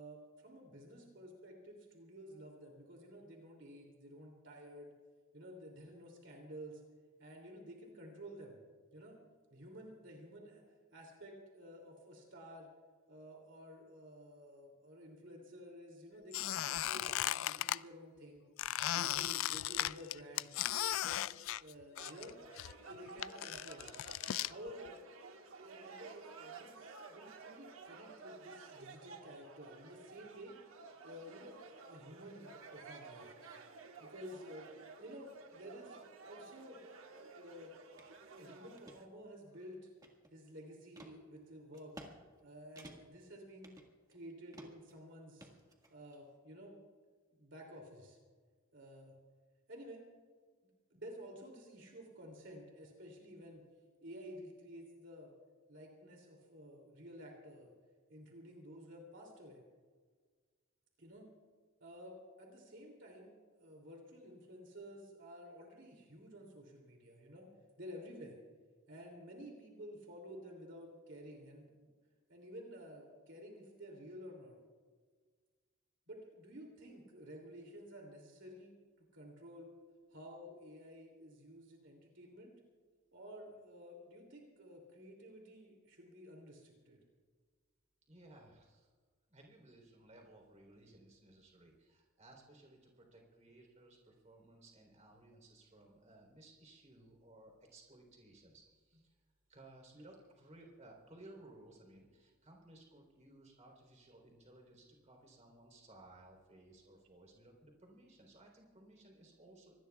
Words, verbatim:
Uh, from a business perspective, studios love them because you know they don't age, they don't tired, you know there, there are no scandals, and you know they can control them. You know the human the human aspect uh, of a star uh, or uh, or influencer is you know they can control that. They can do their own thing. They can they can own the brand, but uh, here they cannot control it. However, uh, these these things connect with this digital character in the same way uh, you know a human performer would. Because uh, you know there is also uh, a human performer has built his legacy with the work, uh, and this has been created in someone's uh, you know back office. Uh, Anyway, there's also this issue of consent, especially when A I recreates the likeness of a real actor, including those who have passed away. You know, uh, at the same time, uh, virtual influencers are already huge on social media. You know, they're everywhere, and many people follow them without caring, and and even uh, caring if they're real or not. But do you think regulations are necessary to control how A I is used in entertainment, or uh, do you think uh, creativity should be unrestricted? Yeah, I do believe some level of regulation is necessary, especially to protect creators, performance, and audiences from uh, misissue or exploitations. Because without clear, uh, clear rules, I mean, companies could use artificial intelligence to copy someone's style, face, or voice without the permission. So I think permission is also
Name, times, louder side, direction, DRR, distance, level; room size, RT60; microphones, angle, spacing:
voice 1, 0.0-4.9 5.3-6.8 7.2-8.6 8.9-9.2 9.5-10.6 10.9-12.7 13.1-18.4 18.9-20.5 21.0-21.2 21.6-22.4 22.7-23.9 24.5-25.0 25.6-30.6 31.0-33.3 34.0-34.7 35.0-36.8 37.3-39.9 40.3-41.9 42.4-43.7 44.1-45.5 45.9-46.8 47.4-48.2 48.7-49.1 49.7-50.0 50.9-53.6 54.0-55.3 55.7-57.7 58.1-59.6 61.0-61.3 61.8-67.5 67.8-68.4 68.9-71.9 72.3-74.6 76.1-79.7 80.1-82.6 83.1-87.0, equal, 60° right, 0 dB, 2.8 m, -52 dB
Squeak, 16.3-17.8 18.6-22.3 22.6-24.5, left 13 dB, 70° left, 0.3 m, -37 dB
sound 1, 22.0-39.1, right 4 dB, 75° right, 1.5 m, -54 dB
sound 2, 38.0-38.1 38.6-39.0 39.5-40.4 41.0-41.1 41.7-42.1 42.4-42.5 42.8-43.2 43.6-44.2 44.5-44.9 45.4-46.2, right 1 dB, 15° right, 1.7 m, -55 dB
voice 2, 88.1-88.9 89.3-99.1 99.5-109.7, right 1 dB, 35° right, 1 dB, 3.6 m, -59 dB
25.5 x 19.5 x 2.4 m, 1.5 s
head